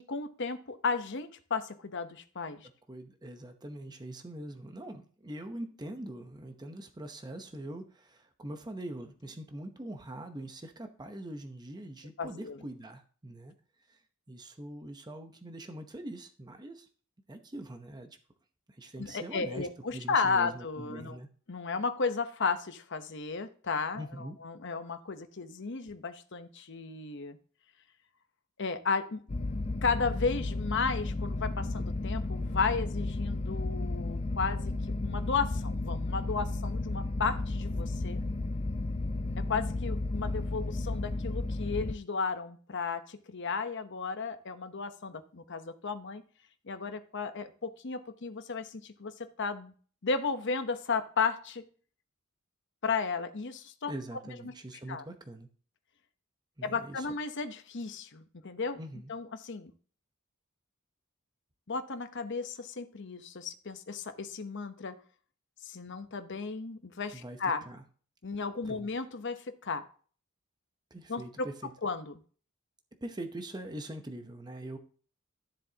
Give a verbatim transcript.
Com o tempo, a gente passe a cuidar dos pais. Cuida exatamente, é isso mesmo. Não, eu entendo, eu entendo esse processo, eu, como eu falei, eu me sinto muito honrado em ser capaz hoje em dia de De poder fazê-lo. cuidar, né. Isso isso é algo que me deixa muito feliz, mas é aquilo, né, tipo, a gente tem que ser É é é honesto com a gente mesmo puxado, também, não né. não é uma coisa fácil de fazer, tá, não Uhum. não é uma coisa que exige bastante é, a cada vez mais, quando vai passando o tempo, vai exigindo quase que uma doação, vamos, uma doação de uma parte de você. É quase que uma devolução daquilo que eles doaram para te criar e agora é uma doação da no caso da tua mãe, e agora é qua é pouquinho a pouquinho você vai sentir que você está devolvendo essa parte para ela, e isso se torna cada vez mais Exatamente, isso é muito puxado. bacana, É né, bacana, isso mas é difícil, entendeu? Uhum. Então, assim bota na cabeça sempre isso, esse pens essa esse mantra: "Se não está bem, vai Vai ficar. ficar. Em algum Pronto. momento vai ficar". Não se Perfeito, preocupa perfeito. quando. É perfeito, isso é isso é incrível, né, eu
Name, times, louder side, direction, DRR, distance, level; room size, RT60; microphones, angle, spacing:
voice 1, 0.0-2.7 12.2-12.6 19.0-21.2 21.5-27.4 28.6-29.2 29.8-34.7 35.0-38.2 39.4-46.2 46.7-49.7 50.0-51.6 52.8-53.9 54.4-54.5 54.9-55.0 56.6-58.8 59.1-59.7 61.7-65.0 65.6-67.6 68.2-69.9 71.1-71.5 71.8-72.1, left 4 dB, 60° left, 9 dB, 0.9 m, -34 dB
voice 2, 2.9-13.5 13.9-14.0 14.3-16.9 17.3-18.2 18.7-19.7 19.9-21.3 24.0-24.4 53.9-55.5 56.6-57.2 58.8-59.1 67.1-67.4 67.7-67.8 68.6-68.9 70.9-71.7 73.0-74.8, right 1 dB, 20° right, 6 dB, 0.9 m, -43 dB
sound 1, 29.3-41.9, left 2 dB, 30° left, 0.5 m, -33 dB
13.0 x 7.4 x 2.9 m, 0.43 s
head